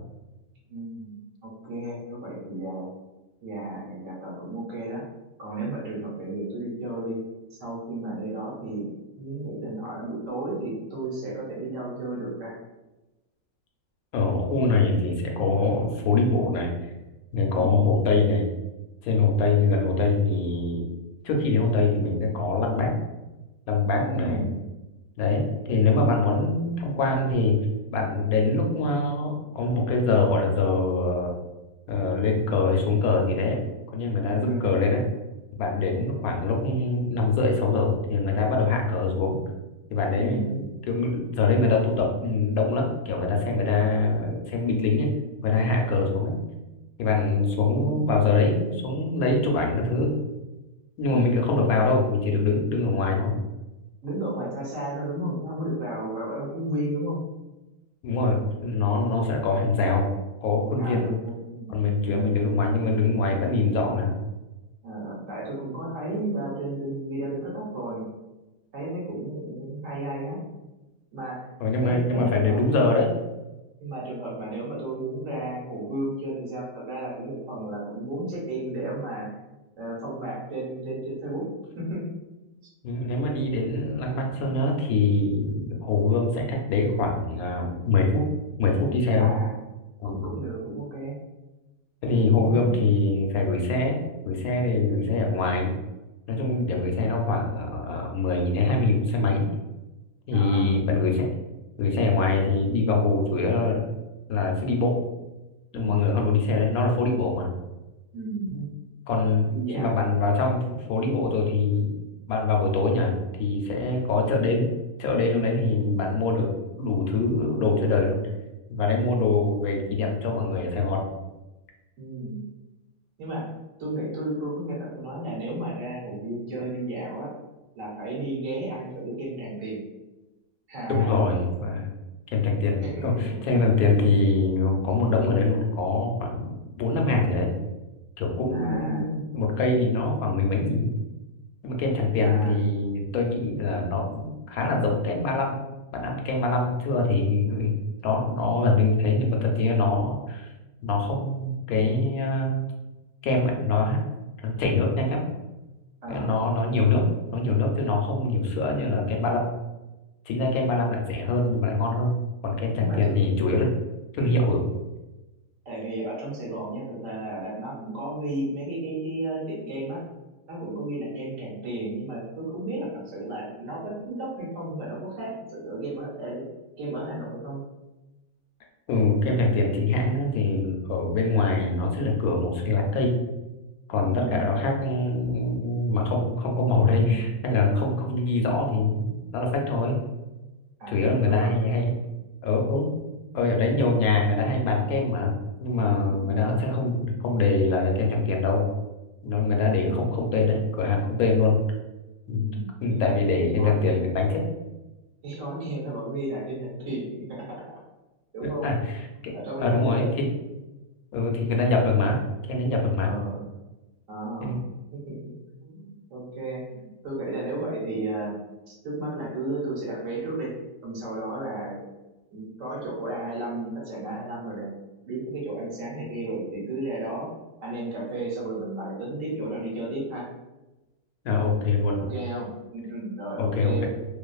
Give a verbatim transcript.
Ừ, ok, nếu vậy thì à, nhà nhà thờ cũng ok đó. Còn nếu mà trường hợp vậy thì tôi đi chơi đi, sau khi mà nơi đó thì nghĩ nghĩ định hỏi là buổi tối thì tôi sẽ có thể đi đâu chơi được ta? Ở khu này thì sẽ có phố đi bộ này, này có Hồ Tây này. Trên Hồ Tây, gần Hồ Tây thì trước khi đến Hồ Tây thì mình sẽ có Lăng Bác, Lăng Bác Ừ, này. Đấy, thì nếu mà bạn muốn tham quan thì bạn đến lúc ờ, có một cái giờ gọi là giờ ờ, lên cờ hay xuống cờ gì đấy, có như người ta dựng cờ ừ, lên đấy. Bạn đến khoảng lúc năm rưỡi sáu giờ thì người ta bắt đầu hạ cờ xuống, thì bạn ừ, đấy kiểu giờ đấy người ta tụ tập ừ, đông lắm, kiểu người ta xem người ta xem binh lính ấy, người ta hạ cờ xuống đấy, thì bạn xuống vào giờ đấy xuống lấy chụp ảnh các thứ, nhưng mà mình cũng không được vào đâu, mình chỉ được đứng đứng ở ngoài thôi. đứng ở ngoài xa xa thôi đúng không, chứ không có được vào vào trong khuôn viên đúng không? Đúng rồi, nó nó sẽ có hàng rào, có khuôn À viên luôn, ok. còn mình chủ yếu mình đứng ở ngoài, nhưng mà đứng ngoài vẫn nhìn rõ mà. À, tại tôi cũng có thấy à, trên trên video trên TikTok rồi, thấy thấy cũng, cũng hay hay á. Mà Ờ, nhưng mà nếu nhưng mà nếu phải đến mà đúng giờ đấy. nhưng mà trường hợp mà nếu mà tôi muốn ra Hồ Gươm chơi thì sao? Thật ra là cũng một phần là cũng muốn check in để mà ờ, phong bạc trên trên trên Facebook. Nhưng nếu mà đi đến Lăng Bác chơi nhá thì Hồ Gươm sẽ cách đấy khoảng uh, mười phút, mười phút đi xe thôi. À, Ừ. cũng cũng được, cũng ok. Thế thì Hồ Gươm thì phải gửi xe, gửi xe thì gửi xe ở ngoài. Nói chung điểm gửi xe nó khoảng uh, mười nghìn đến hai mươi nghìn một xe máy, thì À, bạn gửi xe, gửi xe ở ngoài thì đi vào hồ chủ yếu là, là sẽ đi bộ, nhưng mọi người không được đi xe đấy, nó là phố đi bộ mà. ừ. Còn Đi khi mà dạo. bạn vào trong phố phố đi bộ rồi thì bạn vào buổi tối nhỉ, thì sẽ có chợ đêm, chợ đêm trong đấy thì bạn mua được đủ thứ đồ chơi đời luôn, và đấy mua đồ về kỷ niệm cho mọi người ở Sài Gòn. Ừ. Nhưng mà tôi nghĩ tôi tôi có nghe bạn tôi nói là nếu mà ra Hồ Gươm chơi đi dạo á là phải đi ghé ăn thử kem Tràng Tiền. Đúng À, rồi, và kem Tràng Tiền. Không, kem Tràng Tiền thì có một đống ở đấy luôn, có khoảng bốn năm hạt gì đấy, kiểu cũng à, một cây thì nó khoảng mười mấy nghìn. Nhưng mà kem Tràng Tiền à, thì tôi nghĩ là nó cũng khá là giống kem ba lăm. Bạn ăn kem ba lăm chưa thì nó nó gần như thế, nhưng mà thậm chí là nó nó không cái ờ, kem ấy nó nó chảy nước nhanh lắm. à, nó nó nhiều nước, nó nhiều nước chứ nó không nhiều sữa như là kem ba lăm. Chính ra kem ba lăm lại rẻ hơn nhưng mà lại ngon hơn, còn kem nhưng Tràng mà Tiền thường thì chủ yếu là thương hiệu rồi. tại vì ở trong Sài Gòn nha, thực ra là là nó cũng có ghi mấy cái cái cái ờ, tiệm kem á, nó cũng có ghi là kem Tràng Tiền, nhưng mà tôi không biết là thật sự là nó có chính gốc hay không, và nó có khác thật sự ở kem ở, ở kem ở Hà Nội không? Ừ, kem Tràng Tiền chính hãng á, thì ở bên ngoài nó sẽ là cửa màu xanh lá cây, còn tất cả các Ừ. khác ừ, mà không không có màu đấy hay là không không ghi rõ thì nó là fake thôi. À, Chủ yếu là người ta lừa. hay hay ở ừ, ở ở đấy nhiều nhà người ta hay bán kem mà, nhưng mà Ừ. người ta sẽ không không đề là kem Tràng Tiền đâu, nó người ta để không không tên đấy, cửa hàng không tên luôn. Ừ, Ừ. tại vì để cái kem gói Tràng Tiền đánh chết. cái gói kem nó vẫn ghi là kem Tràng Tiền đúng không? À, cái- Ở trong à đúng rồi thì ừ, thì người ta nhập được mà, kem đấy nhập được mà. ờ à. Nên Ok, tôi nghĩ là nếu vậy thì à, trước mắt là cứ tôi sẽ đặt vé trước đi, hôm sau đó là có chỗ A hai lăm, khách sạn A hai lăm rồi nè, biết mấy cái chỗ ăn sáng này kia rồi thì cứ ra đó anh em cà phê xong rồi mình lại tính tiếp chỗ nào đi chơi tiếp ha. à, ok luôn. Ok không? Ừ, ừ, rồi Ok ok. ok.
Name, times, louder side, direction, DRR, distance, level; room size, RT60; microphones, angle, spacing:
voice 1, 0.7-2.9 3.4-5.0 5.4-7.2 7.5-8.9 9.2-12.5 17.5-17.8 24.0-24.5 34.3-34.6 40.1-40.6 47.7-48.1 54.0-57.2 60.8-62.2 64.8-68.1 68.7-70.4 71.1-71.4 71.8-72.8 73.8-79.3 79.8-81.4 81.7-82.0 89.2-89.5 90.0-91.2 92.4-92.8 100.3-100.7 105.7-106.0 108.1-108.5 109.5-110.0 122.0-122.4 123.2-123.5 123.8-127.3 127.8-129.8 130.7-131.2 132.8-133.4 138.5-139.1 142.2-142.6 156.0-156.3 162.8-163.1 164.2-164.3 165.6-170.0 170.5-176.4 176.8-177.6 184.0-184.4 190.8-191.5 196.0-196.4 199.7-200.1 202.3-204.1 205.2-207.6 208.3-208.7 209.3-210.1 213.0-213.4 214.1-214.6 215.0-218.4 218.7-220.5 220.8-221.8 222.3-224.7 225.0-227.3 227.6-230.3 232.0-233.9, right 2 dB, 65° right, -4 dB, 1.2 m, -33 dB
voice 2, 14.1-16.7 17.3-18.5 19.0-20.9 21.2-22.9 23.7-24.5 25.2-27.6 27.9-31.3 31.9-33.6 33.9-35.0 35.6-39.4 39.9-45.1 45.4-46.4 47.0-50.1 51.0-53.4 58.0-60.1 60.4-61.1 61.7-64.1 71.6-73.1 82.8-88.3 88.6-89.3 90.0-90.3 92.0-94.0 94.3-95.7 96.3-99.4 100.3-101.3 101.8-104.0 104.3-105.0 105.7-107.5 108.5-108.7 109.1-110.6 110.9-111.9 112.3-113.1 113.4-114.7 115.0-116.5 116.8-118.2 118.7-121.1 130.9-131.9 132.3-137.5 138.2-140.9 141.6-145.6 145.9-147.7 148.0-150.5 150.8-152.6 153.2-154.0 154.4-155.2 156.1-159.5 160.3-162.1 162.4-163.7 164.2-164.7 178.9-183.1 183.9-190.0 190.9-192.0 192.4-192.9 193.3-195.3 195.6-198.7 199.2-201.6 202.3-202.5 202.8-204.5 208.4-209.0 209.2-210.2 211.1-212.2 212.5-213.1 214.4-214.6 231.2-232.0 233.4-233.9, left 3 dB, 90° left, 1 dB, 1.0 m, -24 dB
2.5 x 2.4 x 2.3 m, 1.0 s
omnidirectional pair, 1.5 m